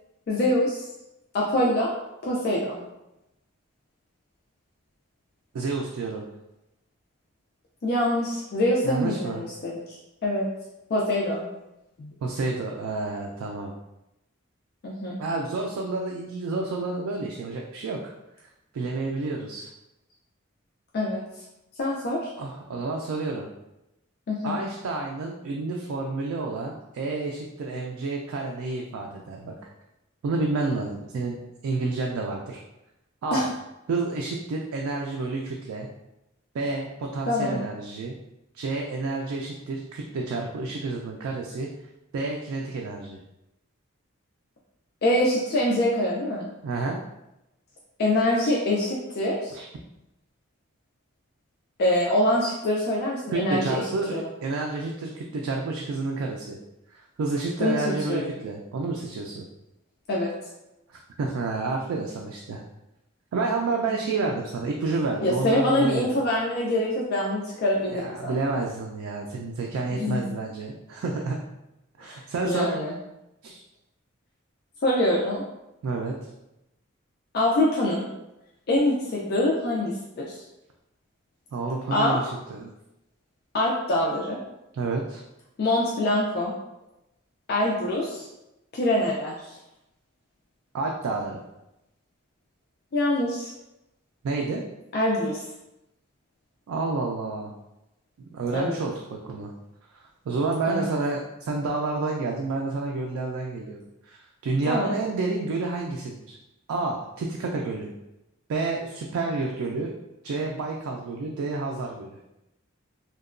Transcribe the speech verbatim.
Zeus, Apollo, Poseidon. Zeus diyorum. Yanlış. Zeus Yanlış mı? demedim üstelik. Evet. Poseidon. Poseidon. Ha, tamam. Hı hı. Abi zor soruları, zor soruları böyle işte yapacak bir şey yok. Bilemeyebiliyoruz. Evet. Sen sor. Ah, o zaman soruyorum. Hı hı. Einstein'ın ünlü formülü olan E eşittir mc kare neyi ifade eder? Bak. Bunu bilmen lazım. Senin İngilizcen de vardır. A. Hız eşittir enerji bölü kütle. B. Potansiyel Tamam. enerji. C. Enerji eşittir kütle çarpı ışık hızının karesi. D. Kinetik enerji. E eşittir mc kare değil mi? Hı hı. Enerji eşittir. Ee, olan şıkları söyler misin? Kütle Enerji çarpı eşittir. enerji eşittir kütle çarpı ışık hızının karesi. Hız eşittir Bunu enerji bölü seçiyorum. kütle. Onu mu seçiyorsun? Evet. Aferin sana işte. Ben ama ben şey verdim sana, ipucu verdim. Ya senin bana bir info vermene gerek yok. Ben bunu çıkarabilirim Ya zaten. bilemezdin ya. Senin zekan yetmez bence. Sen sor. Yani. Soruyorum. Evet. Avrupa'nın en yüksek dağı hangisidir? Avrupa'nın A. en yüksek dağı. Alp Dağları, Evet. Mont Blanc, Elbrus, Pireneler. Alp Dağları. Yanlış. Neydi? Elbrus. Allah Allah. Öğrenmiş Evet. olduk bak onu. O zaman ben de sana, sen dağlardan geldin, ben de sana göllerden geliyorum. Dünyanın Tamam. en derin gölü hangisidir? A. Titicaca Gölü. B. Superior Gölü. C. Baykal Gölü. D. Hazar Gölü.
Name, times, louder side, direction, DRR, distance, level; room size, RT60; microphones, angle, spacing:
voice 1, 0.3-0.8 1.3-1.9 2.2-2.8 7.8-10.0 10.2-10.5 10.9-11.4 12.0-12.1 14.8-15.2 20.9-21.2 21.8-22.3 24.3-24.6 33.3-33.5 37.3-37.6 45.0-46.5 48.0-49.6 51.8-53.8 54.1-54.2 57.6-57.8 58.1-58.3 60.1-60.3 65.2-68.3 70.0-70.2 72.0-72.9 74.8-75.4 77.3-78.1 78.7-80.4 81.9-82.2 83.5-84.4 85.6-86.5 87.5-88.3 88.7-89.6 92.9-93.5 94.9-95.4 98.5-98.7 100.7-100.9 104.7-104.9, left 1 dB, 50° left, -4 dB, 0.3 m, -24 dB
voice 2, 5.5-6.2 8.8-9.4 12.2-13.7 15.2-18.1 18.4-18.5 18.7-19.7 22.4-23.5 24.4-29.7 30.2-31.4 31.6-32.6 33.2-33.5 33.9-35.9 36.5-38.1 38.5-41.7 42.1-43.2 46.6-47.0 48.4-48.6 49.5-49.7 53.3-56.6 56.9-59.4 60.9-62.6 63.3-66.1 67.9-71.4 72.0-72.7 73.4-73.6 75.8-76.2 81.5-82.7 84.7-85.2 90.7-91.4 94.2-94.6 96.7-97.5 98.3-99.5 99.9-103.8 104.0-106.4 106.7-107.9 108.5-109.9 110.2-112.2, right 3 dB, 90° right, 0 dB, 0.3 m, -29 dB
2.8 x 2.1 x 2.4 m, 0.92 s
head